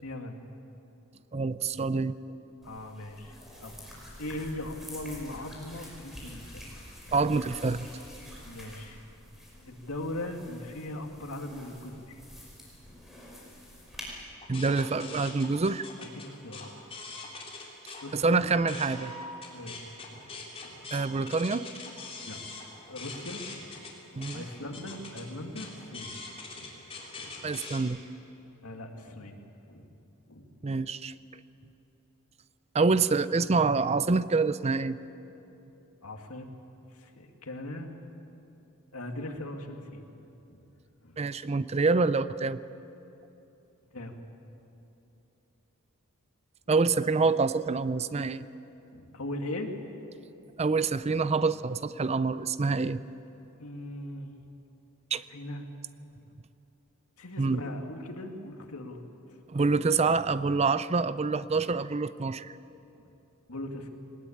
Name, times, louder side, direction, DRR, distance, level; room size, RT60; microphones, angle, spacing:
voice 1, 0.0-0.4 2.6-3.8 4.2-6.7 8.5-9.0 9.7-12.2 16.0-16.7 18.0-18.5 19.5-20.3 20.6-20.8 22.2-22.5 22.9-23.7 24.1-26.2 26.5-26.8 27.2-27.4 28.6-29.4 29.7-29.9 30.3-30.5 36.0-36.5 36.9-37.9 38.9-40.0 40.5-40.6 41.0-41.2 43.9-44.1 48.9-49.7 53.6-54.3 55.3-55.6 57.2-59.0 63.0-63.1 63.5-63.9, left 1 dB, 80° left, 3 dB, 2.3 m, -39 dB
voice 2, 1.3-2.2 7.1-7.9 14.5-15.9 18.1-19.1 20.9-21.7 24.2-24.4 27.4-28.0 30.6-31.1 32.7-35.0 41.2-42.6 46.7-48.5 50.6-53.0 55.1-55.2 57.4-57.6 59.5-62.6, right 4 dB, 30° right, 15 dB, 0.5 m, -26 dB
sound 1, 2.6-14.1, equal, ahead, 5.4 m, -47 dB
sound 2, 14.4-18.0 18.4-27.8, left 3 dB, 25° left, 3.9 m, -43 dB
21.5 x 20.0 x 8.7 m, 2.9 s
head